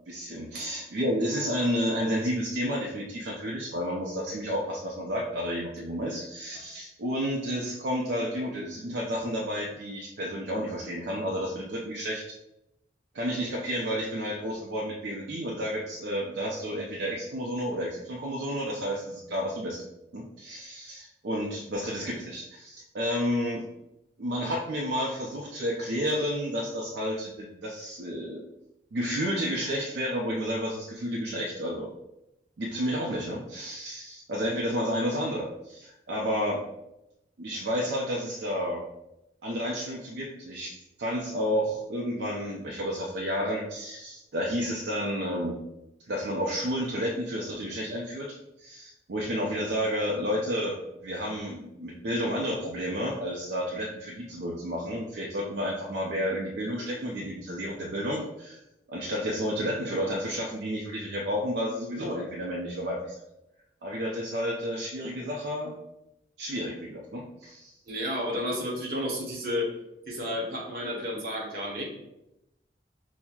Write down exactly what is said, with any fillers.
Bisschen. Wie es ist ein, äh, ein sensibles Thema, definitiv natürlich, weil man muss da ziemlich aufpassen, was man sagt, gerade je nachdem, wo man ist. Und es kommt halt, gut, es sind halt Sachen dabei, die ich persönlich auch nicht verstehen kann. Also das mit dem dritten Geschlecht kann ich nicht kapieren, weil ich bin halt groß geworden mit Biologie und da gibt's, äh, da hast du entweder X-Chromosome oder X Y-Chromosome, das heißt, es ist klar, was du bist. Hm? Und was drittes gibt es nicht. Ähm, man hat mir mal versucht zu erklären, dass das halt das äh, gefühlte Geschlecht wäre, wo ich mir sage, was ist das gefühlte Geschlecht? Also gibt es für mich auch nicht. Ja? Also entweder ist mal das eine oder das andere. Aber ich weiß halt, dass es da andere Einstellungen zu gibt. Ich fand es auch irgendwann, ich glaube, das war vor Jahren, da hieß es dann, dass man auf Schulen Toiletten für das dritte Geschlecht einführt. Wo ich mir noch wieder sage, Leute, wir haben mit Bildung andere Probleme, als da Toiletten für die zu machen. Vielleicht sollten wir einfach mal mehr in die Bildung stecken und die Digitalisierung der Bildung, anstatt jetzt neue Toiletten für Leute zu schaffen, die nicht wirklich mehr brauchen, weil sie sowieso entweder männlich oder weiblich sind. Aber wie gesagt, das ist halt eine schwierige Sache. Schwierig, wie gesagt, ne? Ja, aber dann hast du natürlich auch noch so diese, diese Pappenheimer, die dann sagen, ja, nee,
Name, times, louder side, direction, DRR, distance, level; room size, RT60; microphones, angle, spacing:
voice 1, 0.1-12.2 13.1-19.8 20.1-23.6 24.2-28.4 28.9-31.9 32.6-36.6 37.4-38.8 39.4-45.6 46.1-58.6 58.9-63.2 63.8-65.8 66.4-67.7, equal, 70° right, -3 dB, 0.5 m, -31 dB
voice 2, 67.9-69.7 70.1-71.8, left 1 dB, 55° right, -3 dB, 0.9 m, -31 dB
5.7 x 2.1 x 2.3 m, 0.88 s
head